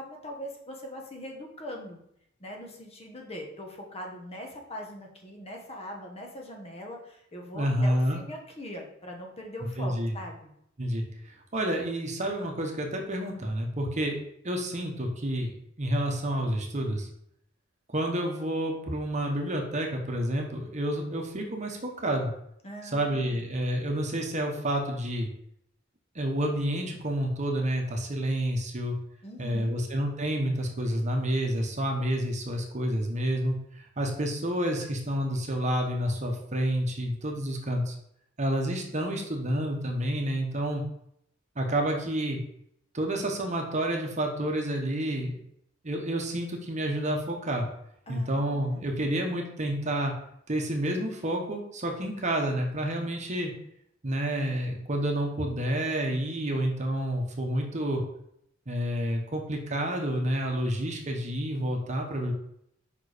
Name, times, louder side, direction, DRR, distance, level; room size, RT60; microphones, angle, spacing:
voice 1, 0.0-2.0 2.4-10.5 22.6-23.4 29.2-29.8 48.1-48.9, equal, 30° left, 1 dB, 1.0 m, -41 dB
voice 2, 7.5-8.2 9.8-10.1 10.8-11.0 11.5-14.2 14.4-17.1 17.9-22.3 22.8-25.3 26.1-29.0 29.4-33.6 34.0-37.9 38.4-40.8 41.6-42.4 42.9-45.4 45.8-47.7 48.1-50.1 50.5-53.5 54.0-58.0 58.7-62.3, right 1 dB, 35° right, 2 dB, 1.0 m, -29 dB
5.4 x 4.6 x 4.9 m, 0.74 s
head